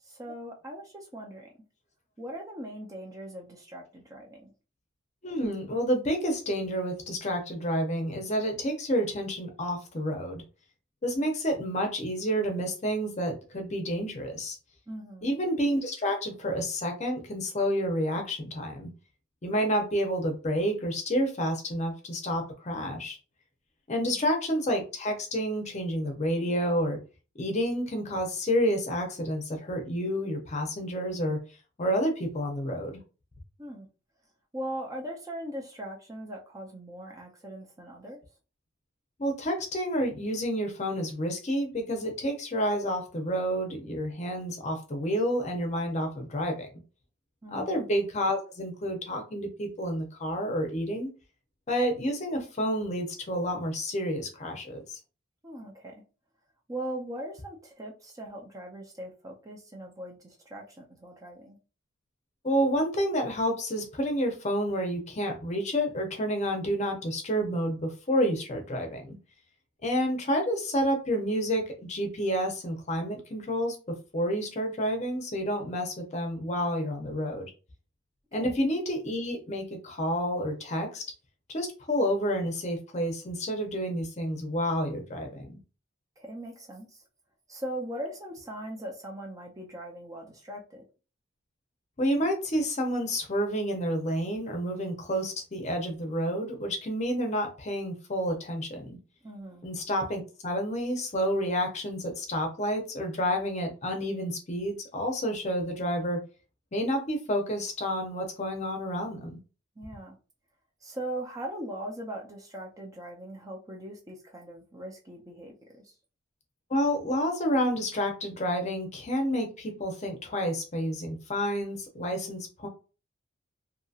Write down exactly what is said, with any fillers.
So I was just wondering, what are the main dangers of distracted driving? Hmm. Well, the biggest danger with distracted driving is that it takes your attention off the road. This makes it much easier to miss things that could be dangerous. Mm-hmm. Even being distracted for a second can slow your reaction time. You might not be able to brake or steer fast enough to stop a crash. And distractions like texting, changing the radio, or eating can cause serious accidents that hurt you, your passengers, or, or other people on the road. Hmm. Well, are there certain distractions that cause more accidents than others? Well, texting or using your phone is risky because it takes your eyes off the road, your hands off the wheel, and your mind off of driving. Other Mm. big causes include talking to people in the car or eating, but using a phone leads to a lot more serious crashes. Oh, okay. Well, what are some tips to help drivers stay focused and avoid distractions while driving? Well, one thing that helps is putting your phone where you can't reach it or turning on Do Not Disturb mode before you start driving. And try to set up your music, G P S, and climate controls before you start driving so you don't mess with them while you're on the road. And if Okay. you need to eat, make a call, or text, just pull over in a safe place instead of doing these things while you're driving. Okay, makes sense. So, what are some signs that someone might be driving while distracted? Well, you might see someone swerving in their lane or moving close to the edge of the road, which can mean they're not paying full attention. Mm-hmm. And stopping suddenly, slow reactions at stoplights, or driving at uneven speeds also show the driver may not be focused on what's going on around them. Yeah. So, how do laws about distracted driving help reduce these kind of risky behaviors? Well, laws around distracted driving can make people think twice by using fines, license points,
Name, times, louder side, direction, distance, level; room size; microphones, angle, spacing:
voice 1, 0.0-1.5 2.2-4.5 14.9-15.3 24.0-24.2 33.6-33.9 34.5-38.2 47.4-47.8 55.4-55.9 56.7-61.6 78.4-78.6 86.2-87.0 87.5-90.8 99.2-99.7 109.8-110.2 110.8-115.5 115.8-115.9, right 1 dB, 15° right, 0.4 m, -40 dB
voice 2, 5.2-10.4 11.0-14.6 15.2-18.9 19.4-23.2 23.9-27.0 27.4-31.4 31.8-33.0 39.2-46.7 47.5-51.1 51.7-55.0 62.4-69.2 69.8-73.8 74.1-77.5 78.3-81.0 81.5-85.6 92.0-99.0 99.6-106.2 106.7-109.4 116.7-122.7, equal, 35° left, 0.6 m, -29 dB
2.7 x 2.7 x 2.4 m
head